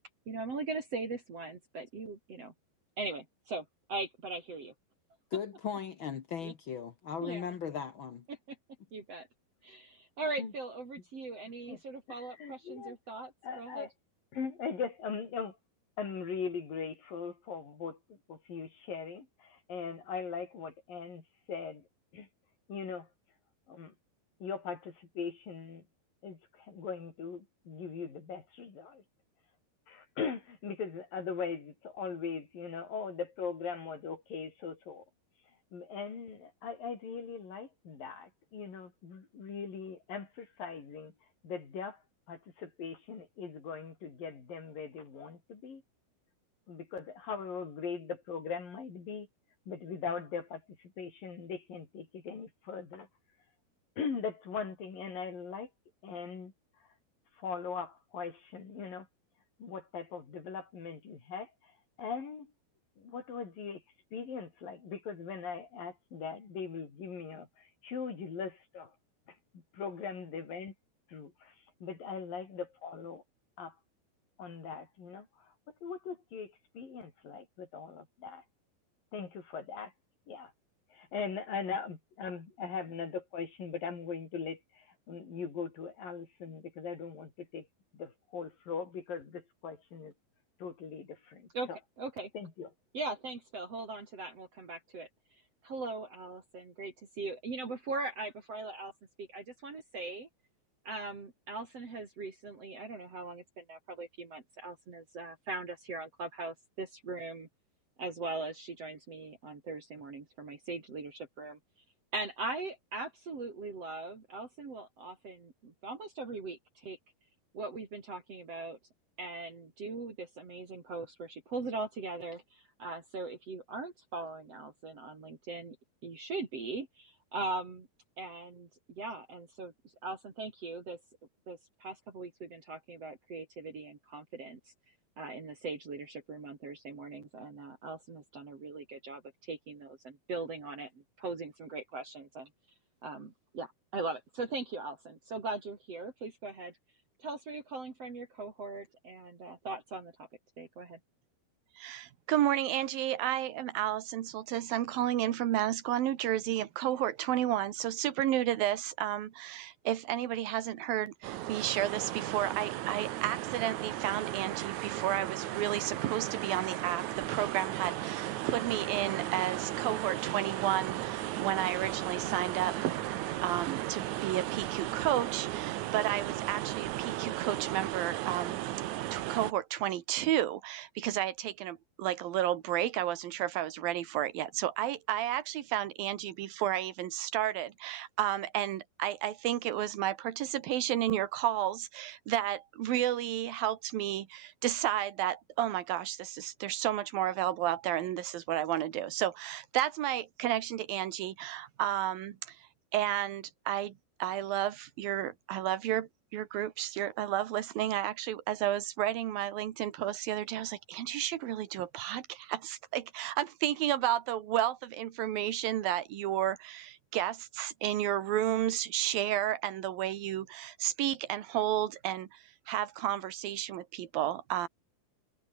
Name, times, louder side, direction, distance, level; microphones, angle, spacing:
voice 1, 0.3-2.5 3.0-4.7 6.4-6.5 7.2-7.5 8.3-8.6 8.9-9.3 9.6-13.9 91.5-91.7 92.0-92.3 92.9-95.1 95.6-98.9 99.2-100.3 100.9-107.5 108.0-111.6 112.1-117.0 117.5-118.8 119.2-125.8 126.0-127.9 128.2-129.7 130.0-131.0 131.5-134.6 135.2-142.5 143.0-146.7 147.2-150.3 150.6-151.0, right 3 dB, 40° right, 4.1 m, -40 dB
voice 2, 5.3-8.3, left 7 dB, 75° left, 1.1 m, -38 dB
voice 3, 12.2-13.0 13.4-13.9 14.3-15.6 16.0-18.0 18.3-21.9 22.1-22.3 22.7-23.1 23.7-23.9 24.4-25.8 26.2-29.0 29.9-35.1 35.7-41.1 41.4-42.0 42.3-45.8 46.7-49.3 49.7-53.1 54.0-55.7 56.0-56.5 57.3-59.1 59.6-61.7 62.0-62.5 63.0-63.8 64.1-68.9 69.3-70.7 71.1-71.5 71.8-73.2 73.6-73.8 74.4-75.5 75.8-78.4 79.1-79.9 80.3-80.5 80.9-87.7 87.9-90.1 90.6-91.8 92.3-92.7, left 6 dB, 60° left, 6.2 m, -40 dB
voice 4, 151.8-178.6 179.1-202.6 202.9-203.9 204.2-224.7, right 12 dB, 65° right, 3.2 m, -32 dB
sound 1, 161.2-179.5, right 15 dB, 85° right, 1.6 m, -36 dB
omnidirectional pair, 4.6 m